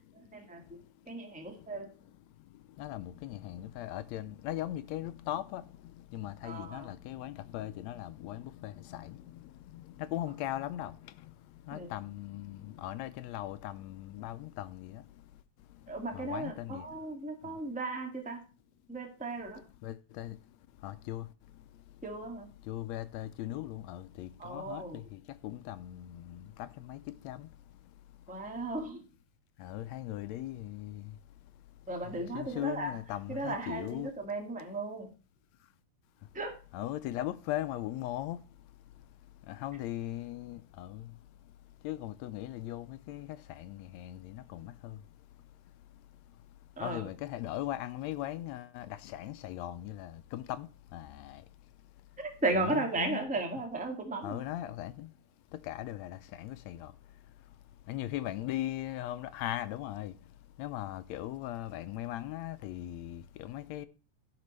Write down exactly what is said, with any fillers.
Đây là cái nhà hàng buffet. Nó là một cái nhà hàng buffet ở trên, nó giống như cái rooftop á, nhưng mà thay vì à. nó là cái quán cà phê thì nó là quán buffet hải sản. Nó cũng không cao lắm đâu, nó ừ. tầm ở nơi trên lầu tầm ba bốn tầng gì đó. Ủa mà, mà cái đó là tên có, gì? Nó có va chưa ta? vê tê rồi đó. vê tê họ chưa chưa hả? Chưa vê tê, chưa nước luôn. Ừ thì có oh. hết đi thì chắc cũng tầm tám trăm mấy chín trăm. Wow. Ừ hai người đi rồi bạn tự nói cái đó là tầm cái đó là hai triệu recommend của bạn luôn. Ừ thì là buffet ngoài quận một. À, không thì ừ chứ còn tôi nghĩ là vô mấy cái khách sạn nhà hàng thì nó còn mắc hơn. Ờ. Thì bạn có thể đổi qua ăn mấy quán đặc sản Sài Gòn như là cơm tấm. À. Sài Gòn có đặc sản hả? Sài Gòn có đặc sản cơm tấm. Ừ đó đặc sản, tất cả đều là đặc sản của Sài Gòn. Nhiều khi bạn đi hôm đó à đúng rồi, nếu mà kiểu bạn may mắn á, thì kiểu mấy cái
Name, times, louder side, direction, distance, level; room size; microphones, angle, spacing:
voice 1, 0.1-1.9 6.4-6.9 11.7-11.9 15.9-18.4 18.9-19.6 22.0-22.5 24.4-25.0 28.3-29.0 31.9-33.0 33.3-35.1 36.3-36.5 46.8-47.1 52.2-54.4, right 2 dB, 5° right, 1.2 m, -36 dB
voice 2, 2.8-5.6 6.1-10.9 11.7-15.0 16.1-16.9 19.8-20.4 20.8-21.3 22.7-27.5 29.6-31.2 32.1-34.1 36.7-38.4 39.5-41.1 41.8-45.0 46.8-51.4 52.6-53.2 54.2-55.1 55.6-56.9 57.9-60.1 60.6-63.9, left 14 dB, 80° left, 1.7 m, -39 dB
16.5 x 5.9 x 3.1 m
omnidirectional pair, 3.5 m